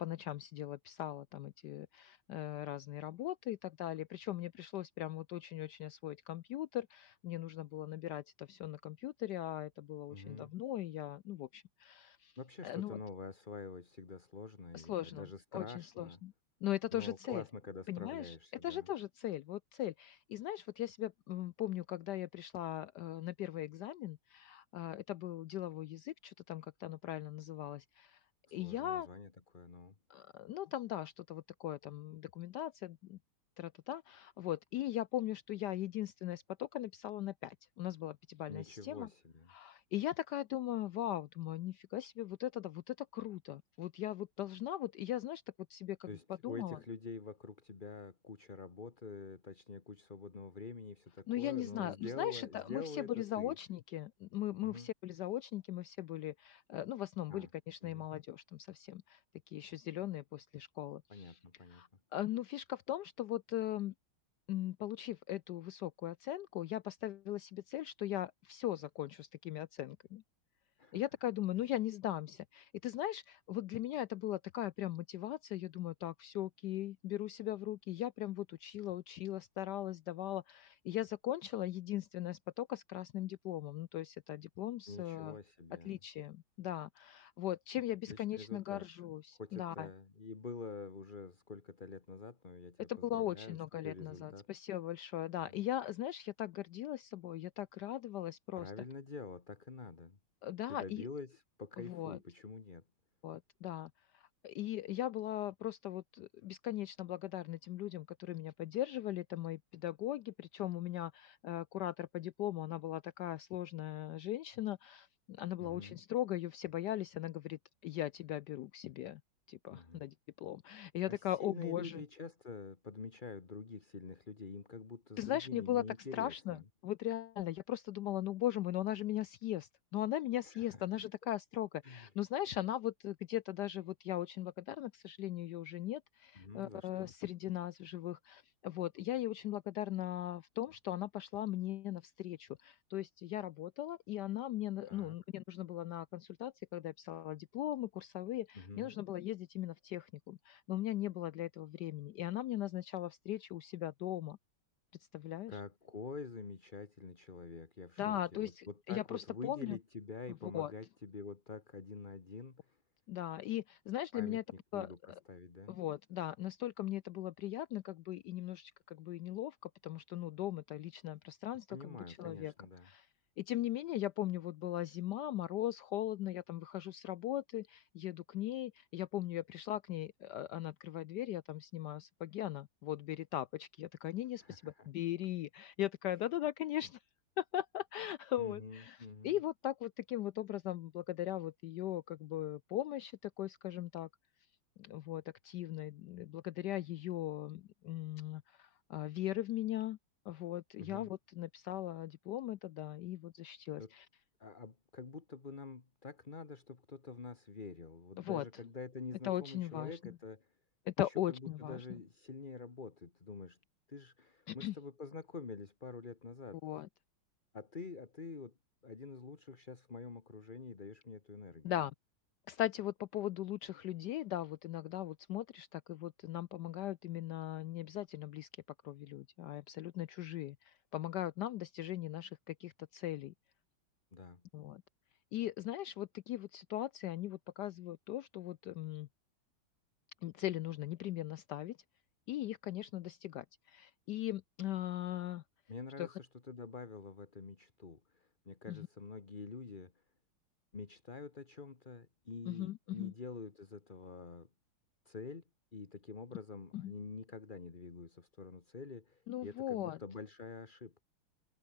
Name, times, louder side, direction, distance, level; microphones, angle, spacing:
voice 1, 0.0-12.3 12.6-13.0 14.7-15.2 15.5-16.3 16.6-17.4 17.9-18.4 18.6-28.2 28.5-29.1 30.1-33.2 33.6-39.1 39.5-45.4 45.7-46.1 46.4-46.8 51.3-59.2 59.5-61.4 61.7-63.9 64.5-70.2 70.9-85.4 85.8-89.9 92.9-98.7 100.4-101.1 101.8-102.2 103.2-119.2 119.5-122.0 125.2-125.8 126.1-154.4 155.1-155.6 158.0-159.8 160.3-160.7 163.1-164.4 164.7-164.9 165.7-172.5 172.8-173.1 173.4-187.0 187.4-189.0 189.2-194.1 194.8-200.0 200.3-204.1 208.2-208.4 209.2-210.0 210.9-211.8 214.5-214.7 216.6-216.9 221.6-221.9 222.5-228.5 228.8-233.3 234.5-234.8 235.3-239.1 240.2-241.8 242.3-245.4 246.0-246.1 248.7-248.9 252.5-253.1 256.7-256.9 259.3-260.0, left 13 dB, 80° left, 0.9 m, -39 dB
voice 2, 10.1-10.5 12.4-16.2 16.9-18.9 28.5-29.9 38.5-39.5 46.1-53.5 54.6-54.9 57.3-57.5 57.8-58.0 61.1-61.9 70.8-71.0 84.9-86.0 88.1-88.9 89.4-93.6 93.8-94.5 95.5-95.6 98.6-100.2 100.7-102.8 115.6-116.0 119.7-120.1 121.1-126.6 130.4-130.8 131.8-132.1 136.3-137.1 144.9-145.2 148.5-148.9 155.5-162.8 164.1-165.8 171.7-172.9 184.4-184.9 188.4-189.4 200.8-201.1 203.8-203.9 204.4-210.5 211.0-213.6 213.9-216.6 217.5-218.5 218.8-221.8 234.1-234.4 245.7-249.9 250.7-254.5 255.0-255.4 255.7-261.0, left 4 dB, 25° left, 1.3 m, -47 dB
omnidirectional pair, 2.3 m